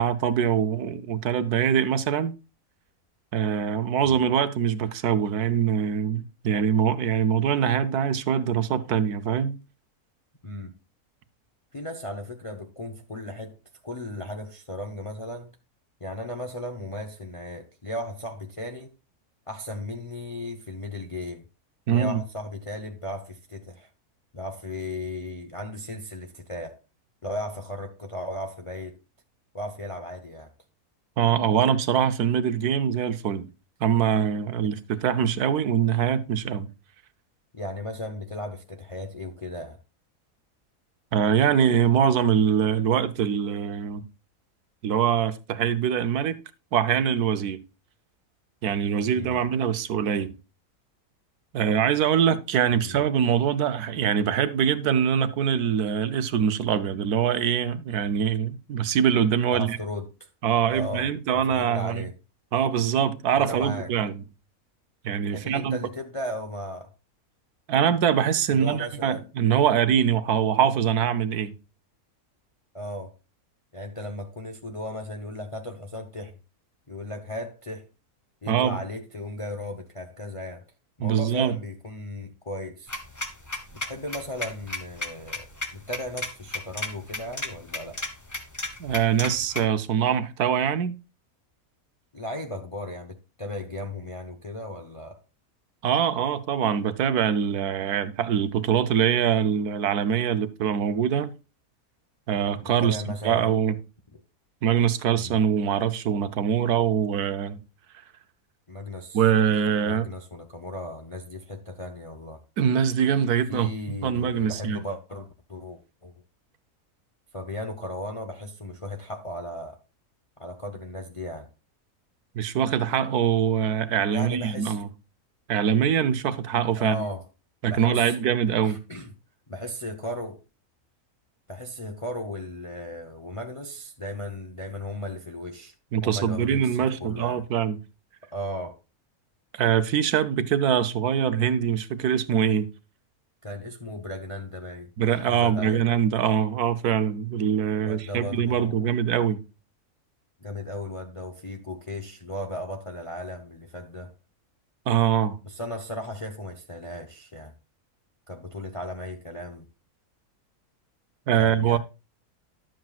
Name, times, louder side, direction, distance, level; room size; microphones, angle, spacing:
voice 1, 0.0-2.3 3.3-9.6 21.9-22.2 31.2-33.5 33.8-36.7 41.1-44.1 44.8-46.3 46.7-47.6 48.6-50.3 51.5-59.8 60.4-62.0 62.5-64.2 65.0-65.8 67.7-71.5 78.5-78.8 81.0-81.6 88.8-91.0 95.8-101.3 102.3-103.8 104.6-107.6 109.1-110.1 112.6-113.7 114.0-114.8 122.3-124.9 125.5-127.0 127.6-128.8 135.9-137.8 139.5-142.7 145.0-149.4 154.9-155.4 161.3-161.8, right 8 dB, 80° right, 1.3 m, -23 dB
voice 2, 10.4-10.8 11.7-13.6 13.8-15.5 16.0-18.9 19.5-21.5 21.9-23.9 24.3-26.8 27.2-29.0 29.5-30.5 34.6-34.7 37.5-39.8 49.1-49.5 52.7-53.0 59.5-60.3 60.7-62.1 63.4-63.9 65.3-66.9 68.5-69.2 72.7-73.1 73.7-76.4 76.9-77.9 78.4-80.6 81.0-82.9 83.7-88.0 92.1-95.2 102.6-103.5 104.1-104.2 105.1-105.4 108.7-109.2 109.8-112.4 113.5-116.1 117.3-119.8 120.4-121.5 124.1-124.8 126.8-127.2 127.7-128.2 128.6-129.1 129.5-130.4 131.5-135.7 136.0-137.4 138.3-138.8 143.4-144.9 145.3-145.9 147.8-148.9 150.4-154.1 155.4-157.5 158.3-159.7 161.4-161.8, left 1 dB, 30° left, 0.7 m, -36 dB
sound 1, 82.9-89.6, left 2 dB, 15° left, 1.2 m, -33 dB
11.5 x 7.6 x 2.4 m
omnidirectional pair, 1.6 m